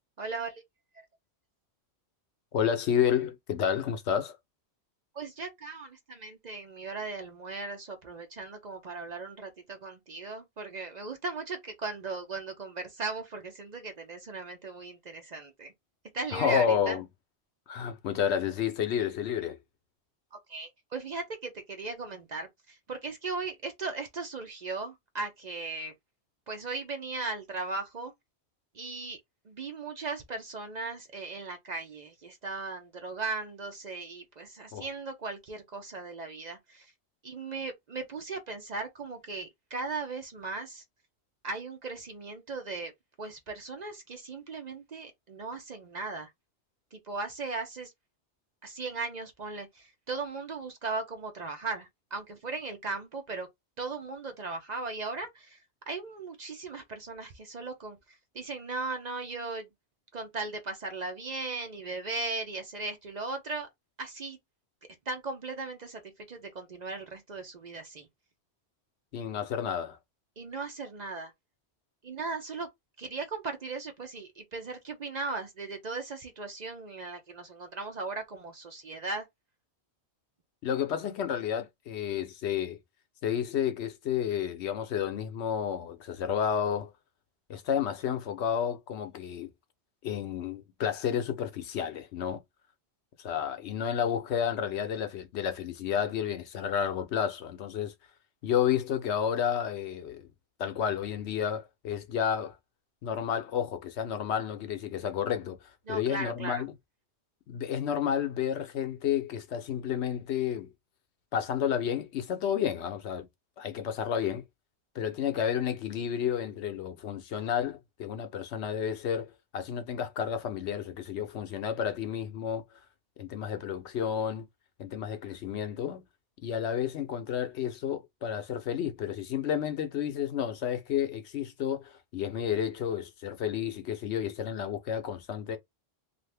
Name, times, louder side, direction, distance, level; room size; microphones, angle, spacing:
voice 1, 0.2-0.6 0.9-1.0 5.1-15.7 16.1-17.0 20.3-25.9 26.5-28.1 28.7-29.2 29.5-36.9 37.2-40.8 41.4-42.9 43.2-46.3 46.9-47.9 48.6-53.5 53.8-55.6 55.9-58.0 58.3-59.7 60.1-63.7 64.0-64.4 65.1-66.0 66.3-68.1 70.4-71.3 72.0-72.7 73.0-79.3 105.9-106.6, right 3 dB, 50° right, 0.6 m, -37 dB
voice 2, 2.5-4.4 16.3-17.0 17.7-19.6 34.7-34.9 69.1-70.0 80.6-82.8 83.2-86.9 87.5-89.5 90.0-92.4 93.2-97.9 98.4-100.3 100.6-102.6 103.0-105.6 105.9-106.7 107.5-110.7 111.3-113.3 113.6-114.4 114.9-122.6 123.2-124.5 124.8-126.0 126.4-135.6, left 8 dB, 75° left, 0.9 m, -31 dB
2.7 x 2.4 x 3.3 m
omnidirectional pair, 1.1 m